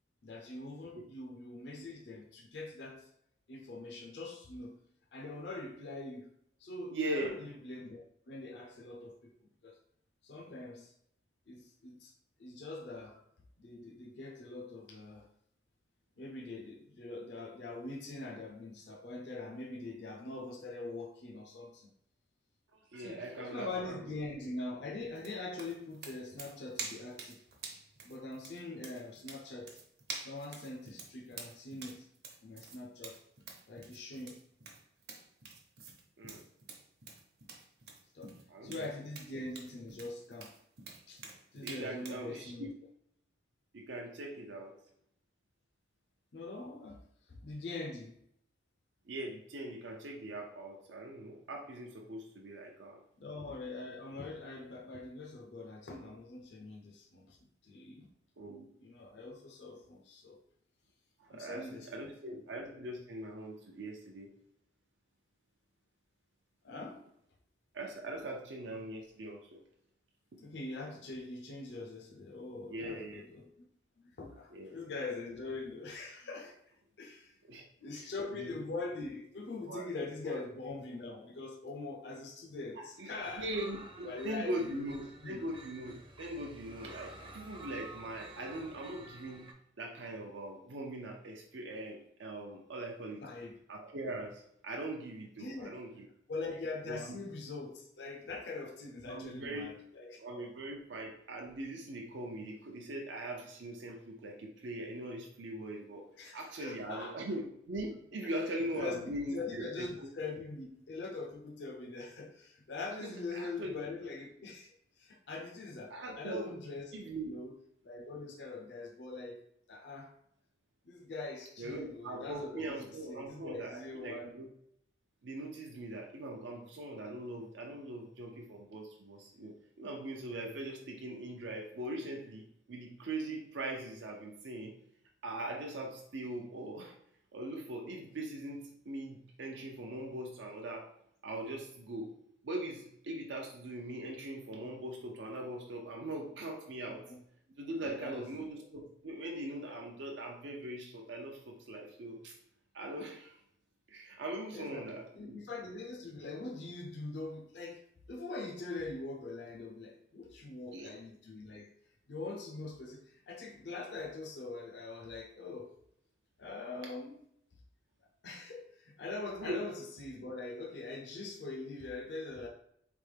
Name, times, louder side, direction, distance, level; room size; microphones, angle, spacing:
voice 1, 0.2-3.1 3.5-4.8 5.1-6.3 6.6-9.8 10.2-10.9 11.5-12.1 12.4-13.2 13.6-15.3 16.2-21.9 23.0-27.4 28.0-29.8 30.2-32.0 32.4-33.2 33.7-34.4 38.1-38.3 38.6-40.6 41.1-41.2 41.5-42.7 46.3-48.2 53.2-57.4 57.6-58.1 58.4-58.5 58.8-60.4 61.3-62.1 66.6-67.0 70.4-73.7 74.0-76.6 77.0-77.3 77.8-83.5 84.0-84.9 85.2-85.4 93.2-93.6 95.4-95.8 96.3-100.5 106.2-107.3 108.2-108.3 108.7-117.6 117.8-119.4 119.7-120.2 120.8-124.3 146.8-147.2 148.0-148.3 154.5-161.7 162.1-165.7 166.4-167.2 168.2-172.5, left 3 dB, 70° left, 0.5 m, -43 dB
voice 2, 6.9-7.4 22.7-24.0 36.2-36.4 38.5-38.9 41.6-42.8 43.7-44.7 49.1-53.0 58.4-58.7 61.2-64.3 67.7-69.6 72.7-73.2 74.5-74.8 77.5-77.7 78.0-78.1 78.3-78.5 79.7-79.9 80.3-80.4 82.8-83.1 83.4-89.5 89.8-93.2 93.7-96.1 96.9-97.2 99.1-99.7 100.2-106.1 106.3-110.1 113.0-113.8 115.9-116.6 116.9-117.4 121.6-124.5 125.2-134.7 135.2-136.9 137.3-140.9 141.2-142.1 142.4-147.0 147.6-152.4 152.7-153.4 153.9-155.4 160.7-161.0 169.4-169.6, right 1 dB, 80° right, 0.6 m, -41 dB
sound 1, 25.2-42.2, right 4 dB, 55° right, 0.8 m, -48 dB
sound 2, 83.1-89.5, right 2 dB, 25° right, 0.5 m, -51 dB
4.2 x 3.4 x 3.3 m
head